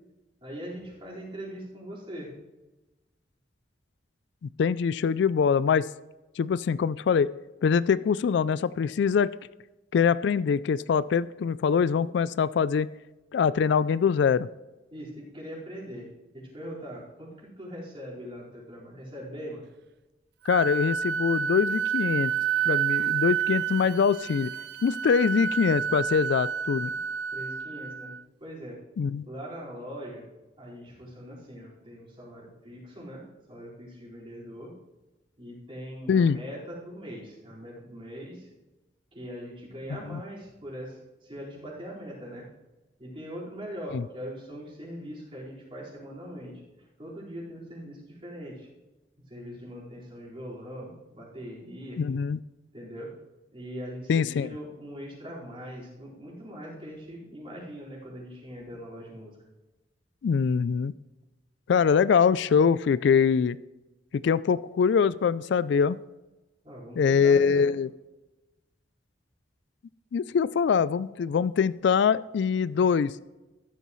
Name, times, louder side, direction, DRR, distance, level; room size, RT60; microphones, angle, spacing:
voice 1, 0.4-2.3 14.9-16.1 16.3-19.7 27.3-28.1 28.4-28.8 29.3-30.3 30.6-33.2 33.5-34.7 35.4-38.5 39.1-42.4 43.0-46.6 47.0-48.7 49.3-52.0 52.7-53.1 53.5-59.3 66.6-67.7, equal, 30° right, -7 dB, 4.6 m, -41 dB
voice 2, 4.6-5.9 6.4-7.3 7.6-9.3 9.9-12.9 13.3-14.5 20.5-22.3 22.7-24.5 24.8-26.9 29.0-29.3 36.1-36.4 39.9-40.2 43.9-44.0 52.0-52.4 54.1-54.5 60.2-60.9 61.7-63.6 64.2-66.0 67.0-67.9 70.1-73.2, left 6 dB, 65° left, 18 dB, 0.3 m, -23 dB
Wind instrument woodwind instrument, 20.5-28.2, right 8 dB, 60° right, 0.4 m, -29 dB
14.5 x 12.0 x 3.1 m, 1.1 s
head